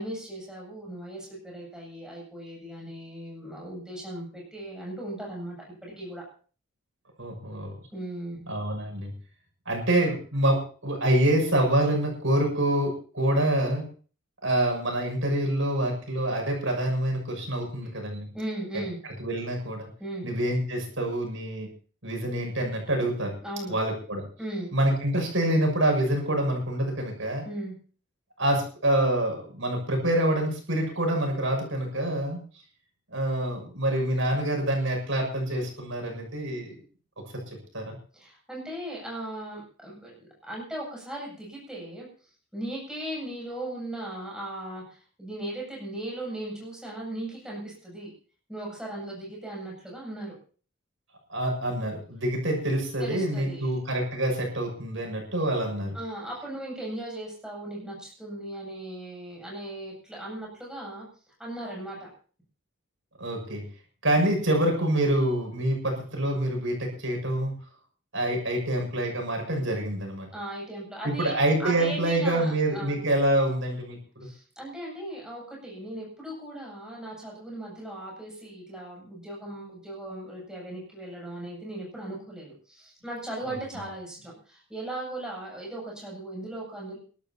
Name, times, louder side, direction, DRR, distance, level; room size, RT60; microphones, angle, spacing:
voice 1, 0.0-5.6 5.8-6.2 7.9-8.5 17.8-17.9 18.3-19.0 20.0-20.3 23.4-23.8 24.4-24.7 27.4-27.7 38.1-42.1 42.5-48.1 48.5-50.3 53.0-53.7 55.9-61.1 61.4-62.1 70.3-73.0 74.2-87.0, right 1 dB, 5° right, -4 dB, 7.9 m, -37 dB
voice 2, 7.2-7.7 8.5-9.1 9.6-13.8 14.4-18.3 18.7-18.8 19.2-19.9 20.2-21.7 22.0-23.3 23.7-24.2 24.7-27.4 28.4-32.4 33.1-36.7 37.7-38.0 51.3-56.0 63.2-63.6 64.0-67.5 68.1-70.3 71.0-74.0 83.4-83.5, right 1 dB, 70° right, 2 dB, 6.5 m, -26 dB
29.0 x 12.5 x 2.9 m, 0.41 s
head